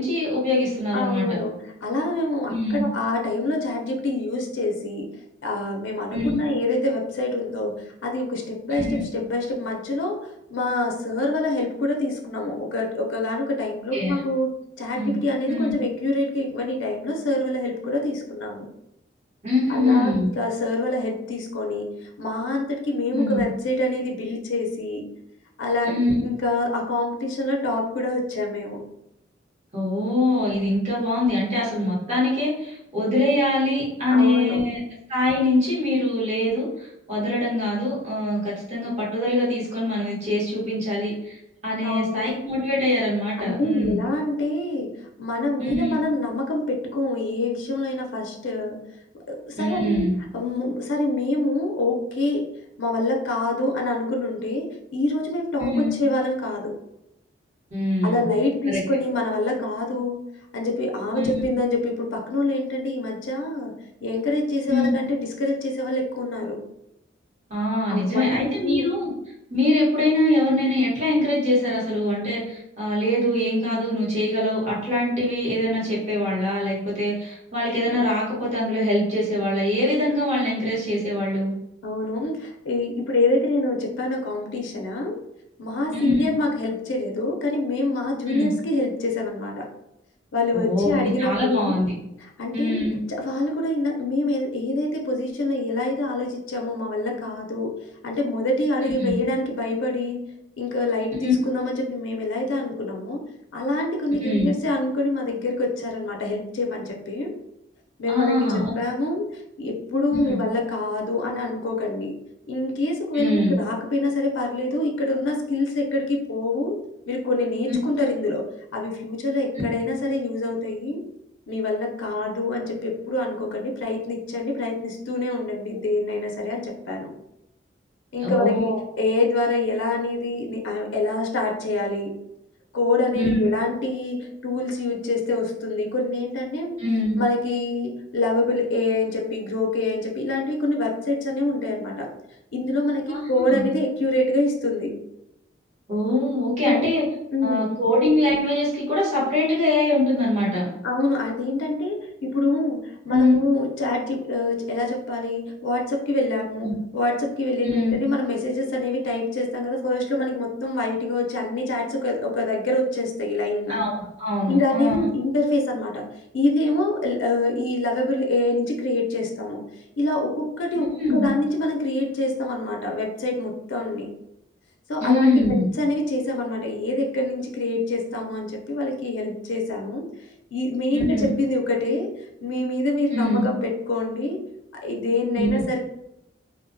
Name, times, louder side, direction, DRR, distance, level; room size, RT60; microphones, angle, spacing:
voice 1, 0.0-1.4 2.5-2.8 6.1-6.4 8.7-9.0 13.9-14.1 14.9-15.1 15.5-15.7 19.4-20.3 23.1-23.4 25.8-26.2 29.7-34.8 35.1-41.4 41.6-44.0 45.6-46.0 49.5-50.2 55.6-55.9 57.7-58.2 58.7-58.8 61.2-61.5 64.7-64.9 67.5-69.1 69.5-81.5 85.9-86.3 88.3-88.5 90.5-91.9 92.5-93.0 99.0-99.2 101.2-101.3 104.2-104.5 108.1-108.7 110.1-110.4 113.1-113.6 128.2-128.8 133.1-133.4 136.8-137.2 143.1-143.7 145.9-147.0 147.4-150.7 153.1-153.4 156.6-156.7 157.6-158.0 163.7-165.0 171.0-171.3 175.0-175.7 180.9-181.3 183.1-183.5 185.3-185.6, left 1 dB, 35° right, -7 dB, 1.0 m, -23 dB
voice 2, 0.9-1.5 1.8-5.0 5.4-14.5 14.8-18.7 19.7-25.0 25.6-28.8 34.1-34.6 41.8-42.3 43.4-44.9 45.2-48.8 49.5-50.1 50.3-52.4 52.8-54.7 54.9-56.7 58.0-60.2 60.5-63.7 64.0-66.6 67.9-68.9 81.8-85.2 85.6-89.7 90.3-91.9 92.2-92.9 93.2-97.7 98.0-100.2 100.6-103.2 103.5-107.3 108.0-108.4 108.8-112.1 112.5-116.8 117.1-118.4 118.7-121.0 121.5-127.1 128.1-132.1 132.7-136.8 137.1-142.1 142.5-144.9 146.7-146.8 147.3-147.7 150.8-163.8 164.5-166.1 166.3-169.6 170.0-174.1 174.9-180.1 180.5-182.1 182.4-184.4 184.8-185.8, left 2 dB, 85° left, 1 dB, 0.5 m, -25 dB
2.3 x 2.1 x 2.5 m, 0.83 s
head